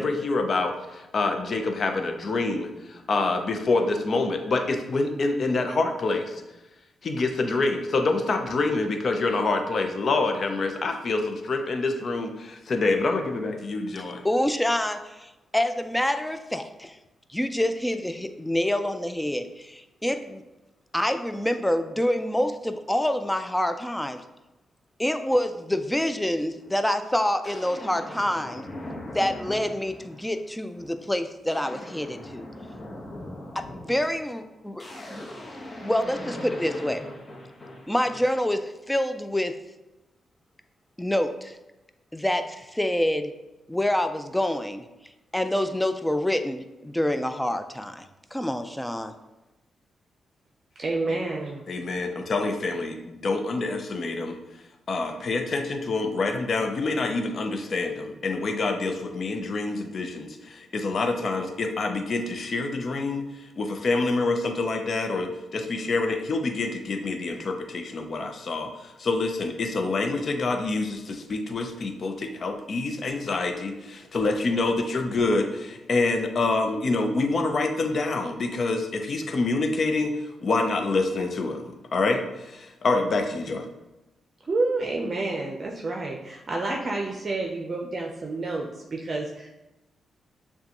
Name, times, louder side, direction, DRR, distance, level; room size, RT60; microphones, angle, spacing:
voice 1, 0.0-6.4 7.0-14.2 51.1-51.2 51.7-54.4 54.9-63.2 63.6-80.1 80.4-83.6, left 3 dB, 55° left, 5 dB, 0.6 m, -26 dB
voice 2, 14.0-17.0 17.3-20.4 20.9-24.2 25.0-28.6 29.0-32.5 33.5-34.8 35.1-35.3 35.8-37.0 37.9-39.6 41.0-41.6 42.1-43.3 43.7-44.8 45.3-49.1, left 1 dB, 10° left, 8 dB, 0.4 m, -27 dB
sound 1, 26.6-26.7 27.4-30.3 30.8-31.0 31.3-38.5, left 1 dB, 30° left, 1.0 m, -40 dB
voice 3, 50.8-51.6 84.5-89.5, right 2 dB, 45° right, 0 dB, 0.6 m, -29 dB
6.5 x 2.3 x 2.9 m, 1.0 s
supercardioid pair, 55°, 0 cm